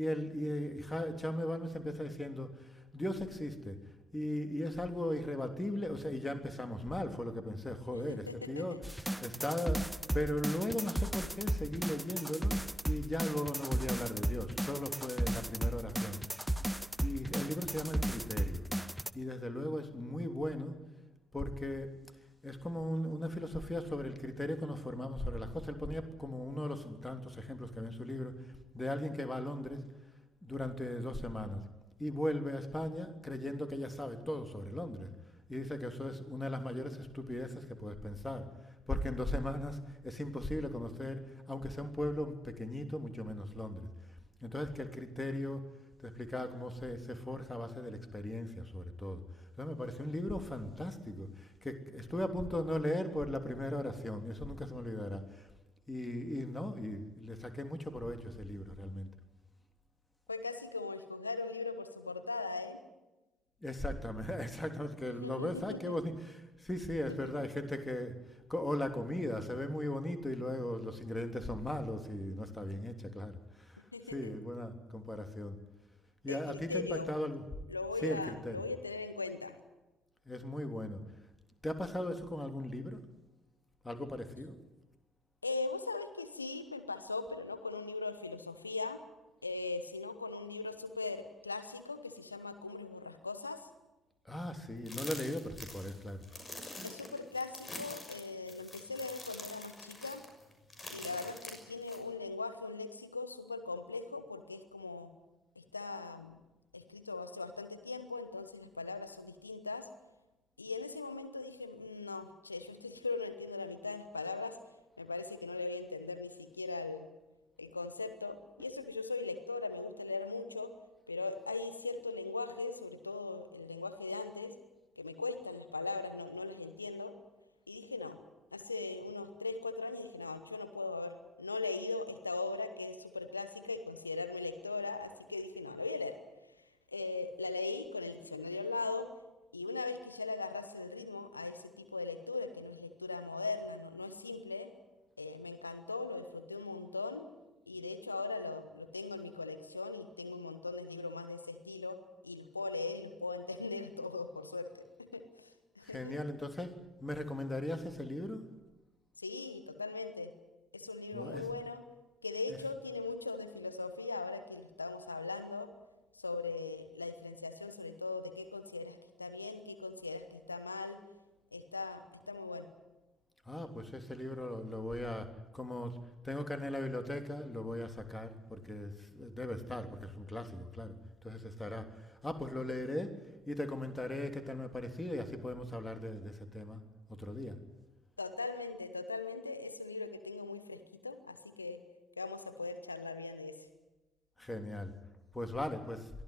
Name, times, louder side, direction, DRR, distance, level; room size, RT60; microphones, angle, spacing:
voice 1, 0.0-3.8 4.1-16.2 17.0-18.6 19.1-20.8 21.3-21.9 22.4-29.8 30.4-31.6 32.0-35.1 35.5-43.9 44.4-45.7 46.0-55.5 55.9-59.1 63.6-75.6 76.2-77.4 77.9-78.6 80.2-81.0 81.6-83.0 83.8-84.6 94.2-96.2 155.8-158.5 161.1-161.5 162.5-162.7 173.5-176.0 176.2-180.9 181.2-186.8 187.1-187.6 194.4-194.9 195.3-196.1, left 1 dB, 15° left, 7 dB, 3.3 m, -38 dB
voice 2, 7.9-8.8 60.3-62.8 65.2-66.0 67.1-67.3 73.9-74.3 76.3-77.1 77.7-79.6 85.4-89.0 89.4-93.7 96.8-100.2 100.9-105.1 105.6-106.4 106.7-109.9 110.6-114.6 115.0-117.1 117.6-120.7 121.1-124.5 125.0-127.1 127.7-128.2 128.5-136.2 136.9-139.1 139.5-144.7 145.2-147.3 147.7-154.7 155.0-156.2 159.2-160.3 160.7-161.8 162.2-165.7 166.1-171.0 171.5-172.7 188.2-191.8 192.2-193.7, left 3 dB, 90° left, 12 dB, 1.0 m, -39 dB
sound 1, 8.8-19.1, right 1 dB, 5° right, 1.1 m, -35 dB
sound 2, 94.9-102.0, left 2 dB, 30° left, 6.4 m, -46 dB
23.0 x 15.0 x 9.4 m, 1.0 s
figure-of-eight pair, 45°, 0 cm